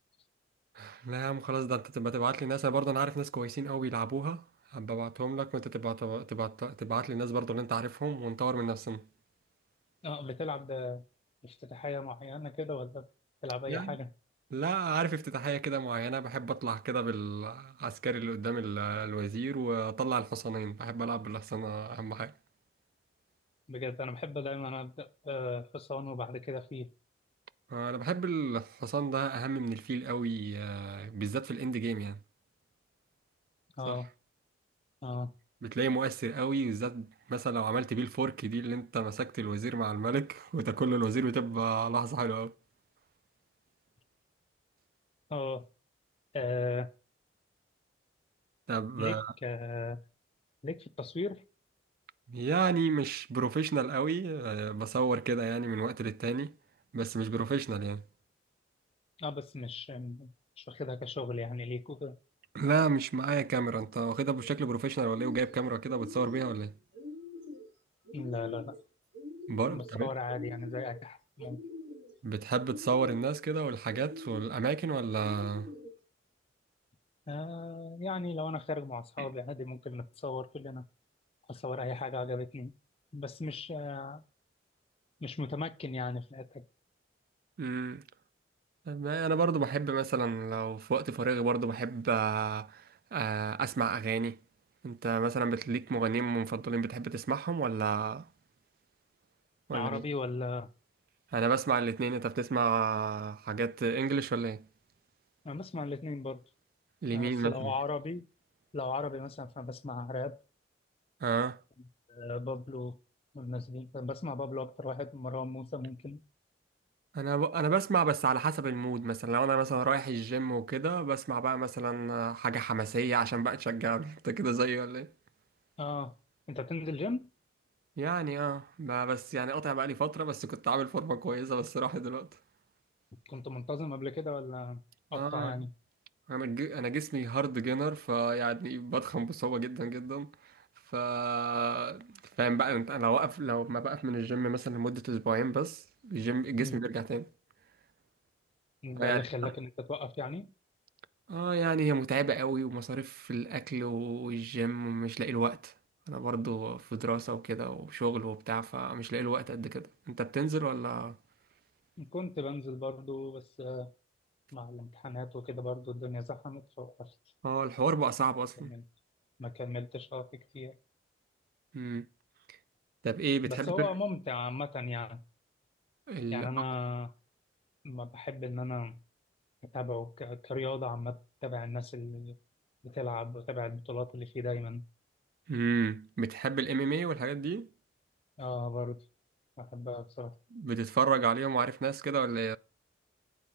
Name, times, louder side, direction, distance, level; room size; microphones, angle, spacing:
voice 1, 0.8-4.4 4.7-9.0 13.7-14.0 14.5-22.3 27.7-32.2 33.9-34.0 35.6-42.5 48.7-49.3 52.3-56.5 56.9-58.0 62.5-66.7 69.5-70.1 72.2-75.7 87.6-88.0 88.9-92.8 93.1-94.4 94.8-98.3 99.7-100.0 101.3-104.7 107.0-107.7 111.2-111.6 117.1-125.1 128.0-132.3 135.1-135.6 136.3-140.3 140.9-147.3 149.0-149.5 151.3-155.7 156.1-161.2 167.4-168.7 171.7-172.1 172.5-172.6 173.0-173.9 176.1-176.6 185.5-187.7 190.5-192.6, right 5 dB, 50° right, 0.3 m, -31 dB
voice 2, 10.0-11.0 11.4-13.0 13.4-14.1 23.7-26.9 33.8-34.1 35.0-35.3 45.3-45.7 46.3-46.9 49.0-50.0 50.6-51.4 59.2-60.3 60.6-62.1 68.1-68.8 69.7-71.6 77.3-80.8 81.5-82.7 83.1-84.2 85.2-86.6 99.7-100.7 105.4-106.4 107.1-108.2 108.7-110.4 112.1-113.0 113.3-116.2 125.8-126.1 126.5-127.3 133.3-134.8 135.1-135.7 146.6-146.8 148.8-150.5 162.0-163.9 164.5-167.1 168.6-168.8 169.4-170.7 173.5-175.2 176.3-177.1 177.8-179.0 179.7-182.3 182.8-184.8 188.4-189.0 189.6-190.3, left 3 dB, 30° left, 0.5 m, -37 dB
sound 1, 64.0-64.5 64.9-65.6 65.8-66.6 66.9-67.7 68.1-68.8 69.1-69.9 70.3-71.0 71.4-72.1 72.6-73.4 73.9-74.6 75.1-75.9, left 3 dB, 80° right, 2.2 m, -45 dB
8.6 x 4.6 x 5.7 m
head